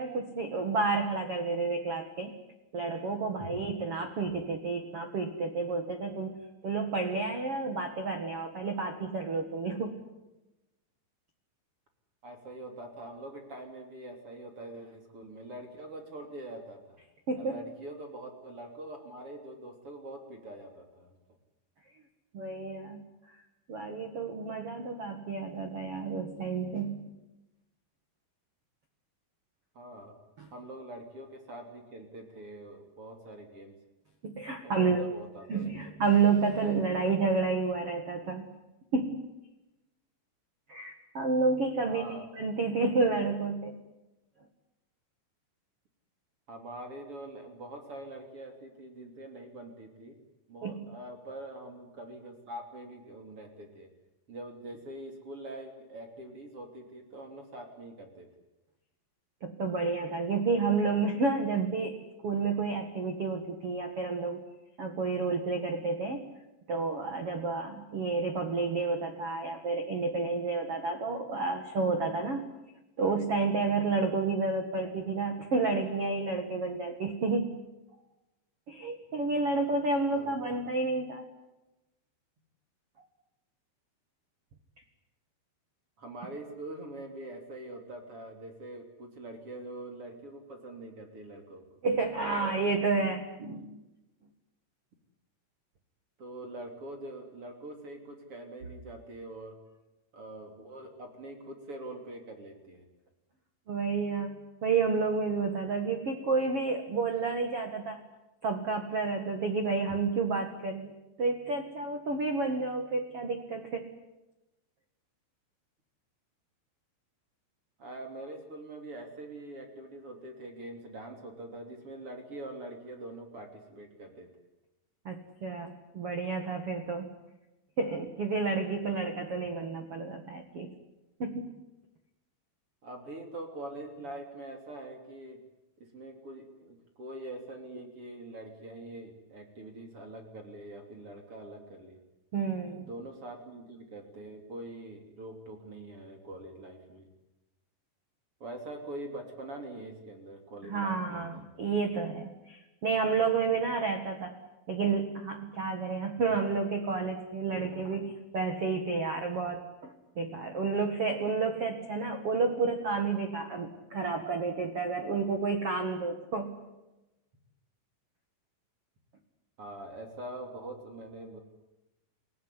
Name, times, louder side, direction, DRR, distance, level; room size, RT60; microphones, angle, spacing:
voice 1, 0.0-2.3 2.7-6.4 6.6-9.9 17.3-17.6 22.3-23.0 23.7-27.0 30.4-30.5 34.2-35.0 35.5-38.5 38.9-39.2 40.7-43.7 50.6-50.9 59.4-62.0 62.2-64.4 64.8-66.3 66.7-72.5 73.0-77.6 78.7-81.3 91.8-93.8 103.7-108.0 108.4-110.9 111.2-113.9 125.0-127.1 127.8-130.7 131.2-131.6 142.3-142.9 150.6-154.4 154.7-166.5, right 4 dB, 70° right, 6 dB, 1.3 m, -30 dB
voice 2, 12.2-17.0 17.4-21.1 29.7-30.1 30.5-33.7 34.6-35.8 36.9-37.1 41.9-42.2 42.8-42.9 46.5-50.2 50.5-53.9 54.3-58.3 74.7-74.8 80.0-80.6 86.0-91.8 92.4-92.6 96.2-99.6 100.1-102.8 117.8-124.3 132.8-135.4 135.8-142.0 142.7-147.1 148.4-151.4 169.6-171.4, right 1 dB, 35° right, 4 dB, 3.1 m, -44 dB
29.0 x 17.5 x 9.9 m, 1.0 s
omnidirectional pair, 5.9 m